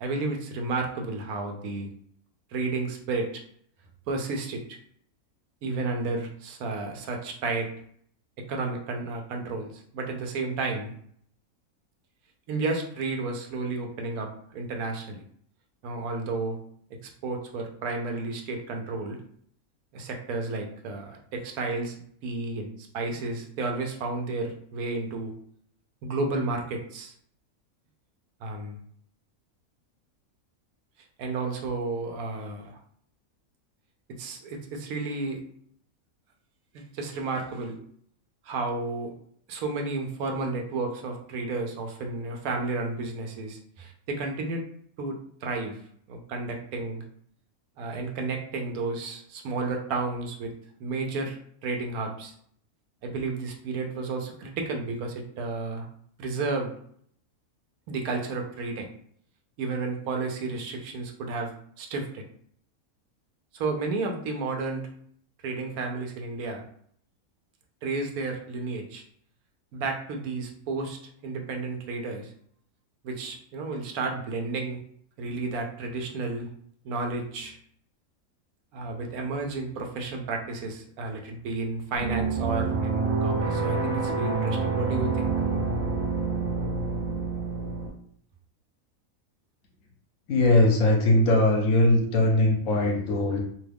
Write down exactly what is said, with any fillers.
I believe it's remarkable how the trading spirit persisted even under su- such tight economic con- uh, controls. But at the same time, India's trade was slowly opening up internationally. Now, although exports were primarily state controlled, sectors like uh, textiles, tea, and spices, they always found their way into global markets. Um, and also, uh, it's, it's, it's really just remarkable how so many informal networks of traders, often family run businesses, they continued to thrive, you know, conducting uh, and connecting those smaller towns with major trading hubs. I believe this period was also critical because it uh, preserved the culture of trading, even when policy restrictions could have stiffed it. So many of the modern trading families in India trace their lineage back to these post-independent traders, which you know will start blending really that traditional knowledge uh, with emerging professional practices, uh, let it be in finance or in commerce. So I think it's really interesting. What do you think? Yes, I think the real turning point though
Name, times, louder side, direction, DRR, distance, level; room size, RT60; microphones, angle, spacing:
voice 1, 0.0-1.9 2.5-3.3 4.1-4.8 5.6-7.7 8.5-10.9 12.5-15.2 15.8-16.6 17.2-19.2 19.9-22.0 22.2-25.3 26.0-27.1 28.4-28.8 31.2-32.8 34.2-35.4 36.7-37.8 38.4-39.1 39.5-44.6 45.0-45.8 46.1-47.0 47.8-50.5 50.8-51.4 51.6-52.3 53.0-55.9 56.2-56.7 57.9-58.9 59.6-61.5 61.8-62.2 63.5-64.9 65.4-66.6 67.8-69.0 69.7-71.0 71.2-72.3 73.0-74.8 75.2-76.5 76.8-77.6 78.7-85.3, right 3 dB, 80° right, 2 dB, 1.1 m, -32 dB
sound 1, 82.0-87.9, right 4 dB, 50° right, 0.7 m, -27 dB
voice 2, 90.3-93.4, left 1 dB, 70° left, 1 dB, 1.1 m, -20 dB
2.8 x 2.3 x 3.3 m, 0.63 s
omnidirectional pair, 1.5 m